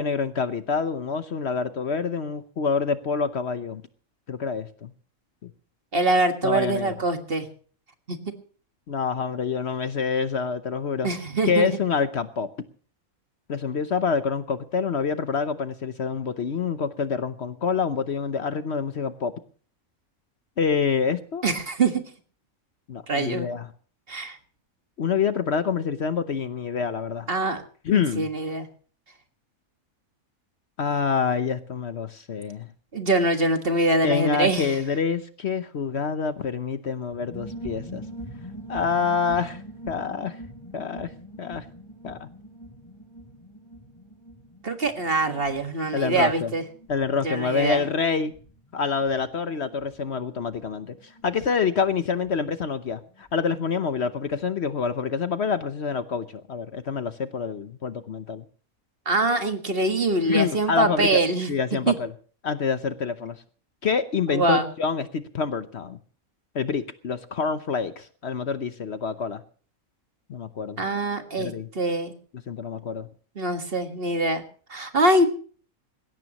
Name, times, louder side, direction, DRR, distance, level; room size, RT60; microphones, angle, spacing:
voice 1, 0.0-3.8 4.3-4.9 5.4-5.5 6.4-6.9 8.9-11.1 11.5-12.5 13.5-19.3 20.6-21.4 22.9-23.7 25.0-27.3 27.8-28.3 30.8-32.7 34.0-38.0 38.7-40.4 40.7-41.1 41.4-41.6 42.0-42.3 45.9-46.5 46.9-48.3 48.7-58.4 60.3-61.2 61.5-62.1 62.4-63.4 63.8-66.0 66.5-69.4 70.3-70.8 71.4-71.7 72.5-73.1, left 5 dB, 55° left, 11 dB, 1.1 m, -27 dB
voice 2, 5.9-7.5 8.1-8.2 11.0-11.7 21.4-22.0 23.1-23.5 24.1-24.4 27.3-27.6 27.9-28.7 32.9-34.7 44.6-46.6 47.2-47.8 59.1-61.5 61.9-62.0 64.3-64.7 70.8-72.1 73.4-74.4 74.7-75.3, right 2 dB, 40° right, 7 dB, 1.8 m, -24 dB
sound 1, 37.1-53.4 53.7-53.8 54.0-54.4, equal, 20° left, 3.8 m, -44 dB
20.0 x 17.0 x 3.0 m, 0.43 s
omnidirectional pair, 1.5 m